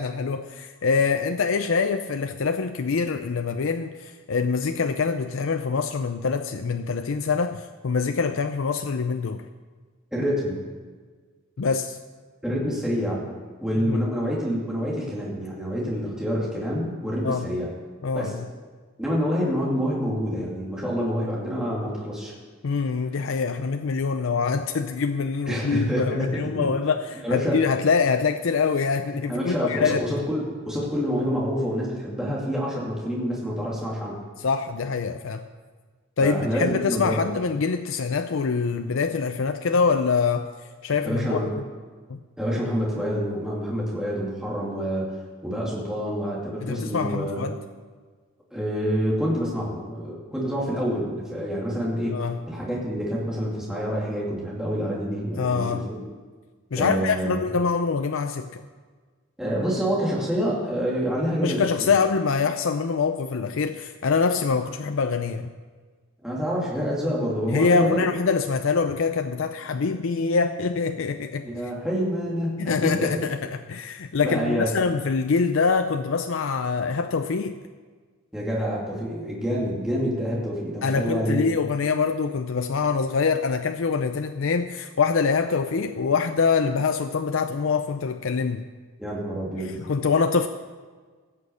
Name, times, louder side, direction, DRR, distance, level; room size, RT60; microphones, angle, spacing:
voice 1, 0.0-9.4 11.6-12.0 13.8-14.0 17.2-17.5 18.0-18.5 22.6-30.1 34.4-35.5 36.2-40.5 40.8-41.4 42.1-42.2 46.6-47.6 52.1-52.4 55.4-55.9 56.7-58.6 61.4-65.5 67.5-71.5 72.6-77.6 80.8-88.7 89.6-90.5, left 5 dB, 65° left, 7 dB, 0.5 m, -24 dB
voice 2, 10.1-10.6 12.4-13.2 13.6-17.7 18.1-18.4 19.0-22.3 25.5-26.7 27.2-27.7 29.3-34.2 36.2-37.2 41.0-41.5 42.4-45.1 45.4-47.4 48.5-56.0 56.7-57.4 59.4-61.9 66.2-68.0 71.4-72.6 72.8-73.1 74.2-74.7 78.3-81.5 89.0-89.7, equal, 5° right, -5 dB, 2.6 m, -27 dB
16.0 x 6.5 x 7.0 m, 1.5 s
head